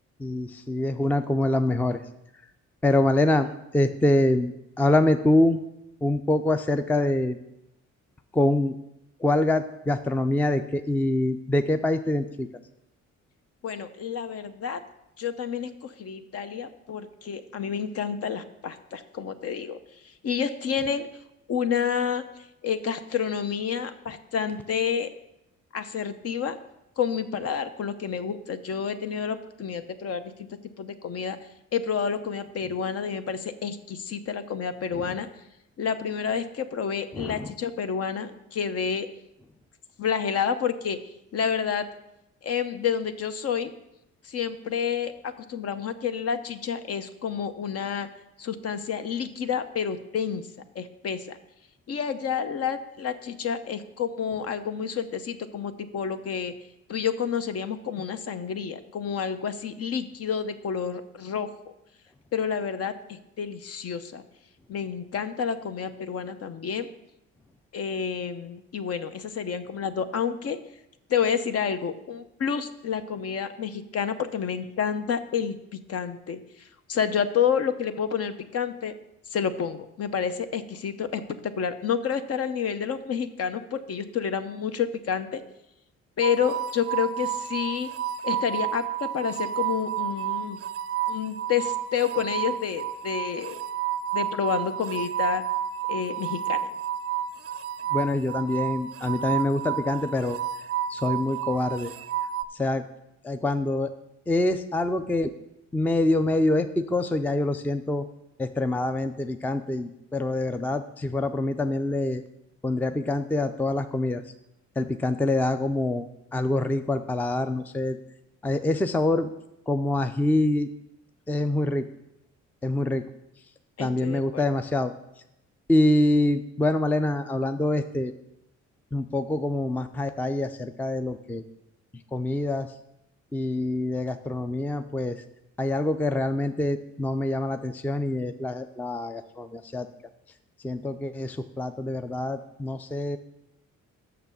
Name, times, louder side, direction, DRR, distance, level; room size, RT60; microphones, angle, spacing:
voice 1, 0.2-2.0 2.8-3.5 3.7-5.6 6.0-7.4 8.3-8.8 9.2-12.5 34.9-35.2 37.1-37.5 97.9-100.4 100.9-101.9 102.5-102.8 103.2-103.9 104.3-105.3 105.7-108.1 108.4-112.2 112.6-114.2 114.8-118.0 118.4-119.3 119.7-120.7 121.3-121.9 122.6-123.0 123.8-124.9 125.7-128.1 128.9-131.4 132.1-132.7 133.3-135.2 135.6-139.9 140.6-143.2, left 1 dB, 5° left, 10 dB, 0.4 m, -25 dB
voice 2, 13.6-14.8 15.2-19.8 20.2-21.1 21.5-22.2 22.6-25.1 25.7-26.6 27.0-30.5 30.8-31.4 31.7-35.3 35.8-39.1 40.0-41.0 41.3-41.9 42.4-43.7 44.2-48.1 48.4-50.4 50.7-51.4 51.9-56.5 56.9-61.5 62.3-64.2 64.7-66.9 67.7-70.6 71.1-75.6 75.9-76.4 76.9-78.9 79.3-85.4 86.2-87.9 88.2-90.6 91.1-93.6 94.1-95.4 95.9-96.7 123.8-124.4, left 7 dB, 55° left, 10 dB, 0.7 m, -29 dB
sound 1, 86.2-102.4, right 10 dB, 50° right, 0.5 m, -31 dB
6.6 x 5.9 x 6.8 m, 0.85 s
cardioid pair, 90°, 30 cm